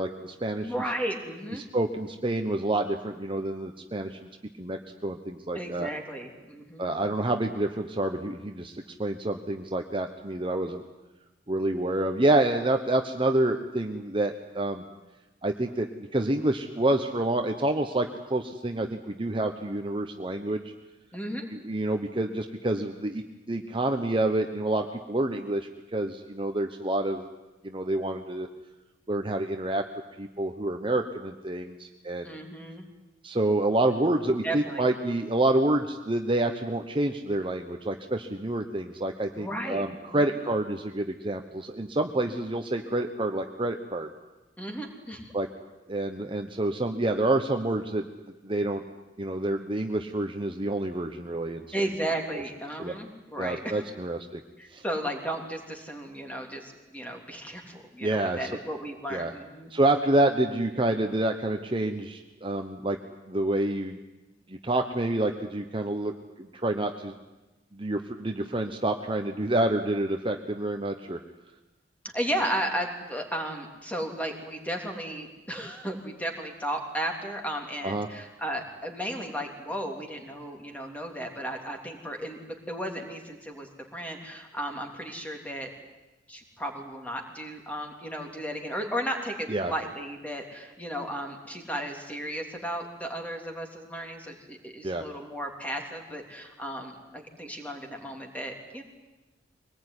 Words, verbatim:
like the Spanish you s Right, you mhm. spoke in Spain was a lot different, you know, than the Spanish you'd speak in Mexico and things like that. Exactly, mhm. Uh, I don't know how big the difference are, but he he just explained some things like that to me that I wasn't really aware of. Yeah, and that that's another thing that, um, I think that because English was for a long it's almost like the closest thing I think we do have to universal language, Mhm. y you know, because just because of the e the economy of it, you know, a lot of people learn English because, you know, there's a lot of you know, they wanted to learn how to interact with people who are American and things, and Mhm. so a lot of words that we think Definitely. might be a lot of words that they actually won't change to their language, like, especially newer things, like, I think, Right, um, credit mhm. card is a good example. S in some places, you'll say credit card like credit card. Mhm. Like and and so some yeah, there are some words that th they don't you know, they're the English version is the only version really in certain Exactly, situations, so that uh-huh, yeah, right. so that's interesting. So, like, don't just assume, you know, just, you know, be careful, you know, with Yeah, that so is what we've yeah. learned, mhm. So after that, did you kinda did that kinda change, um, like, the way you you talked maybe? Like, did you kinda look try not to do your fr did your friends stop trying to do that, or did it affect them very much, or Uh, yeah, I I the um, so, like, we definitely we definitely talked after, um, and, Uh-huh. uh, uh, mainly like, "Whoa, we didn't know, you know know that," but I I think for in but it wasn't me since it was the friend, um, I'm pretty sure that she probably will not do, um, you know, do that again, or or not take it Yeah. lightly that, you know, um, she's not as serious about the others of us as learning, so it's i it's a Yeah. little more passive, but, um, I think she learned in that moment that, you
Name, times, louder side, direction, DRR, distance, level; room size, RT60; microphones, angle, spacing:
voice 1, 0.0-0.7 1.6-4.3 4.6-5.9 6.8-10.8 11.5-14.8 15.4-20.7 21.5-27.3 27.6-28.5 29.1-29.8 30.2-32.3 33.2-44.1 45.3-45.5 45.9-48.1 48.4-48.8 49.2-51.6 52.8-52.9 53.4-54.4 54.7-54.8 58.0-58.5 59.1-59.3 59.7-63.0 63.3-64.0 64.5-67.2 67.7-71.2 77.8-78.1 89.5-89.7 94.8-95.0, right 1 dB, 30° right, 5 dB, 1.0 m, -28 dB
voice 2, 0.6-1.6 5.5-6.9 21.1-21.5 32.2-32.9 34.4-34.9 39.3-39.8 40.1-40.5 44.6-45.3 51.7-53.8 54.6-59.7 72.1-85.7 86.3-98.8, right 1 dB, 10° left, 3 dB, 3.2 m, -34 dB
24.0 x 19.5 x 9.8 m, 1.1 s
head